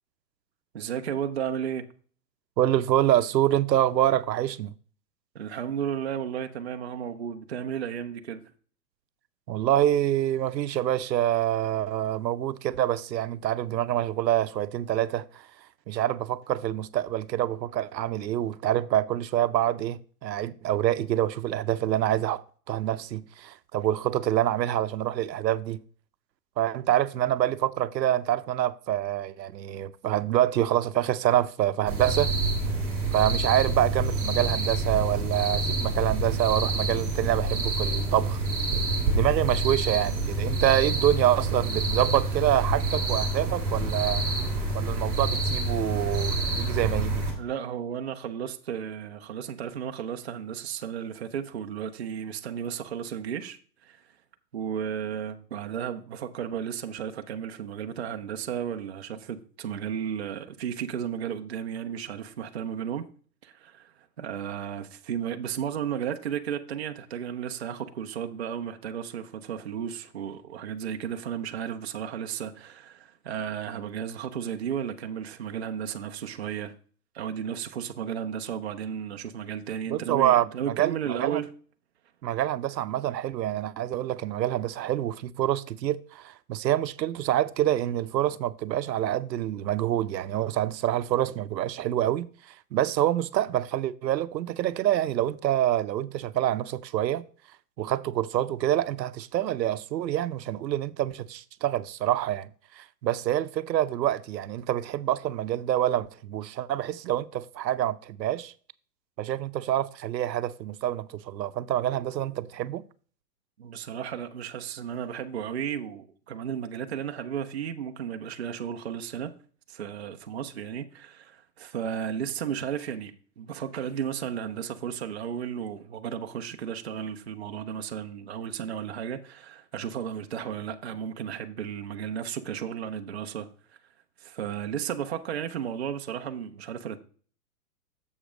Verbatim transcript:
ازيك يا بود، عامل ايه؟ كل الفل يا السور، انت اخبارك؟ وحشني. الحمد لله، والله تمام اهو. موجود. بتعمل ايه الايام دي كده؟ والله ما فيش يا باشا. موجود كده، بس يعني انت عارف دماغي مشغولة شويتين تلاتة. مش عارف، بفكر في المستقبل كده وبفكر اعمل ايه، وانت عارف بقى كل شوية بقعد ايه اعيد اوراقي كده واشوف الاهداف اللي انا عايز احطها لنفسي. طب والخطط اللي انا اعملها علشان اروح للاهداف دي. فانت عارف ان انا بقالي فترة كده، انت عارف ان انا في يعني في دلوقتي خلاص في اخر سنة في في هندسة. فمش عارف بقى اكمل في مجال هندسة ولا اسيب مجال هندسة واروح مجال تاني انا بحبه في الطبخ. دماغي مشوشة يعني كده. انت ايه الدنيا اصلا؟ بتظبط كده حاجتك واهدافك ولا ولا الموضوع بتسيبه يجي زي ما يجي؟ لا، هو انا خلصت. خلاص، انت عارف ان انا خلصت هندسة السنة اللي فاتت، ودلوقتي مستني بس اخلص الجيش. وبعدها بفكر بقى، لسه مش عارف اكمل في المجال بتاع هندسة ولا هشفت مجال. في في كذا مجال قدامي، يعني مش عارف، محتار ما بينهم. آه في م... بس معظم المجالات كده كده التانية هتحتاج ان انا لسه هاخد كورسات بقى، ومحتاج اصرف وادفع فلوس و... وحاجات زي كده. فانا مش عارف بصراحة لسه. آه هبقى جاهز لخطوة زي دي، ولا اكمل في مجال هندسة نفسه شوية، او ادي لنفسي فرصة في مجال هندسة وبعدين اشوف مجال تاني. انت بص، ناوي انت هو ناوي تكمل مجال مجال الاول؟ مجال هندسة عامة حلو، يعني أنا عايز أقول لك إن مجال هندسة حلو وفيه فرص كتير. بس هي مشكلته ساعات كده إن الفرص ما بتبقاش على قد المجهود، يعني هو ساعات الصراحة الفرص ما بتبقاش حلوة قوي. بس هو مستقبل، خلي بالك. وأنت كده كده يعني لو أنت لو أنت شغال على نفسك شوية وخدت كورسات وكده، لا أنت هتشتغل يا أسطور، يعني مش هنقول إن أنت مش هتشتغل الصراحة يعني. بس هي الفكرة دلوقتي، يعني أنت بتحب أصلا المجال ده ولا ما بتحبوش؟ أنا بحس لو أنت في حاجة ما بتحبهاش فشايف ان انت مش هتعرف تخليها هدف في المستقبل انك توصل لها. فانت مجال هندسه ده انت بتحبه؟ بصراحة لا، مش حاسس ان انا بحبه قوي. وكمان المجالات اللي انا حاببها فيه ممكن ما يبقاش ليها شغل خالص هنا في في مصر يعني. فلسه مش عارف يعني. بفكر ادي مثلا لهندسة فرصة الاول، و- واجرب اخش كده اشتغل في الموضوع ده مثلا اول سنة ولا حاجة. اشوف ابقى مرتاح ولا لا، ممكن احب المجال نفسه كشغل عن الدراسة. فلسه بفكر يعني في الموضوع بصراحة. مش عارف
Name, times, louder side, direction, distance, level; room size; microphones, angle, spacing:
voice 1, 0.7-1.9 5.3-8.5 47.4-54.0 54.5-63.1 63.4-63.9 64.2-76.7 77.1-81.5 113.6-119.3 119.7-133.5 134.2-137.0, right 8 dB, 40° right, 0.5 m, -34 dB
voice 2, 2.6-4.7 9.5-15.5 15.9-22.4 22.7-25.8 26.6-32.3 33.1-38.4 39.1-44.3 44.7-47.2 79.9-81.4 82.2-97.2 97.8-108.5 109.2-112.8, right 12 dB, 80° right, 0.7 m, -26 dB
sound 1, 31.9-47.3, right 3 dB, 5° right, 1.6 m, -27 dB
7.2 x 5.2 x 4.9 m
hypercardioid pair, 175°, 50 cm